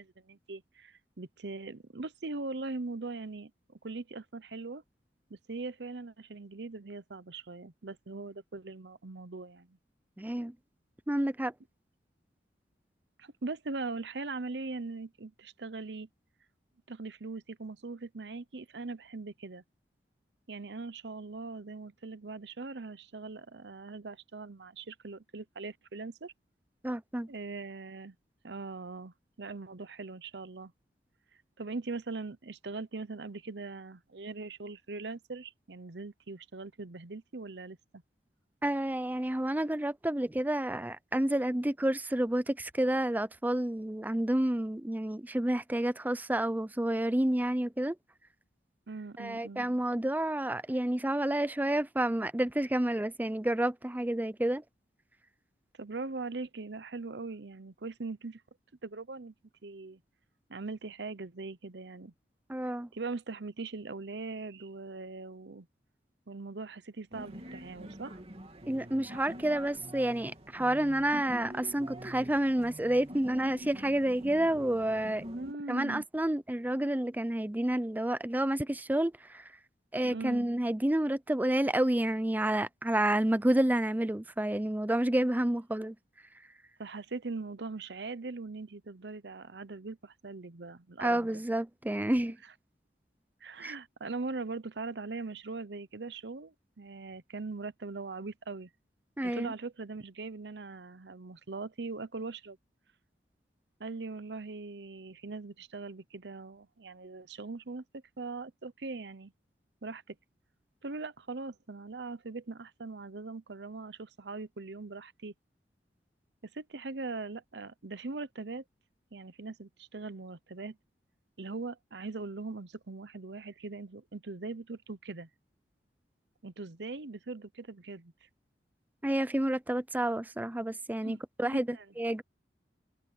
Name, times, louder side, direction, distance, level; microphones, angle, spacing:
voice 1, 0.0-3.5 3.8-4.8 5.3-9.8 13.2-16.1 16.9-19.6 20.5-26.3 27.3-28.2 28.4-30.7 31.6-37.8 48.9-49.7 55.8-58.4 58.8-59.3 59.6-60.0 60.5-62.1 62.9-65.7 66.3-68.2 75.3-76.1 80.0-80.5 86.8-91.3 93.4-98.7 99.2-102.6 103.8-107.8 108.2-109.3 109.8-110.2 110.8-115.3 116.5-118.6 119.1-120.8 121.4-125.3 126.4-128.1 131.0-131.2 131.5-131.9, right 3 dB, 75° right, 0.9 m, -41 dB
voice 2, 10.2-10.5 11.1-11.5 26.8-27.3 38.6-47.9 49.2-54.6 62.5-62.9 68.7-75.2 75.7-79.4 79.9-85.9 91.0-92.4 93.6-93.7 99.2-99.5 129.0-131.7 132.0-132.2, right 1 dB, 10° right, 0.5 m, -29 dB
sound 1, 67.1-75.5, equal, 35° right, 3.0 m, -45 dB
head